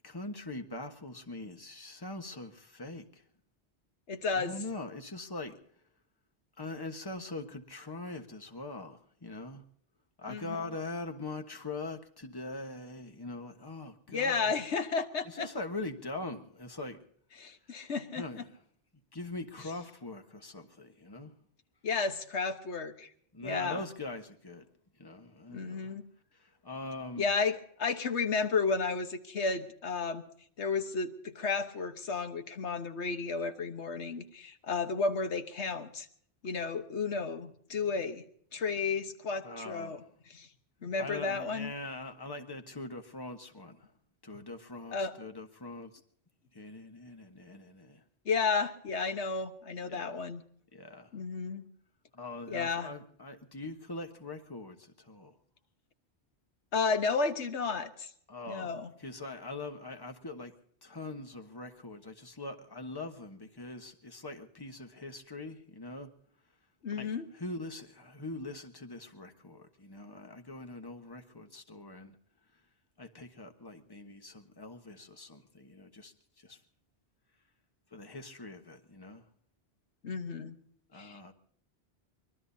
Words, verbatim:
Country baffles me. It sounds so fake. It I don't does. know. It's just like, uh, it sounds so contrived as well, you know? I got Hmm. out of my truck today, you know, like, oh God. Yeah. It's just like really dumb. It's like, you know, give me Kraftwerk or something, you know? Yes, craft work. Nah, Yeah. those guys are good, you know? Anyway. Hmm. Yeah, Um, I, I can remember when I was a kid, um, there was the, the Kraftwerk song would come on the radio every morning, uh, the one where they count, you know, uno, due, tres, oh, cuatro. I Remember that don't, one? yeah, I like the Tour de France one. Tour de France, Uh, Tour de France. yeah, yeah, I know. I know that Yeah, one. yeah. Hmm. Oh, I've, Yeah. I've, I, do you collect records at all? Uh, no, I do not. Oh, No. because I, I love I, I've got like tons of records. I just love I love them because it's like a piece of history, you know. Like Hmm. who listen who listened to this record, you know? I, I go into an old record store and I pick up like maybe some Elvis or something, you know, just just for the history of it, you know. Hmm. Uh,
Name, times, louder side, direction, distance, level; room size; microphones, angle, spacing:
voice 1, 0.0-3.2 4.3-5.5 6.6-9.6 10.2-14.4 15.2-17.0 18.2-18.4 19.1-21.3 23.3-24.7 25.0-25.9 26.3-27.3 39.4-40.0 41.0-43.9 44.2-45.9 46.5-48.0 49.9-50.2 50.7-51.2 52.1-55.3 58.3-58.7 59.0-60.5 60.8-66.1 67.0-72.2 73.0-76.6 77.9-79.2 80.9-81.3, left 2 dB, 20° left, 1.3 m, -42 dB
voice 2, 4.1-4.5 10.3-10.6 14.1-15.5 17.4-18.4 21.8-23.1 23.4-23.8 25.5-26.0 27.2-30.2 30.6-36.1 36.4-38.2 38.5-40.0 40.3-40.5 40.8-41.7 44.9-45.1 48.2-50.4 51.1-51.7 52.5-52.9 56.7-58.1 58.5-58.9 66.8-67.3 80.0-80.6 80.9-81.3, left 4 dB, 85° left, 1.5 m, -32 dB
24.5 x 21.0 x 2.8 m
omnidirectional pair, 1.1 m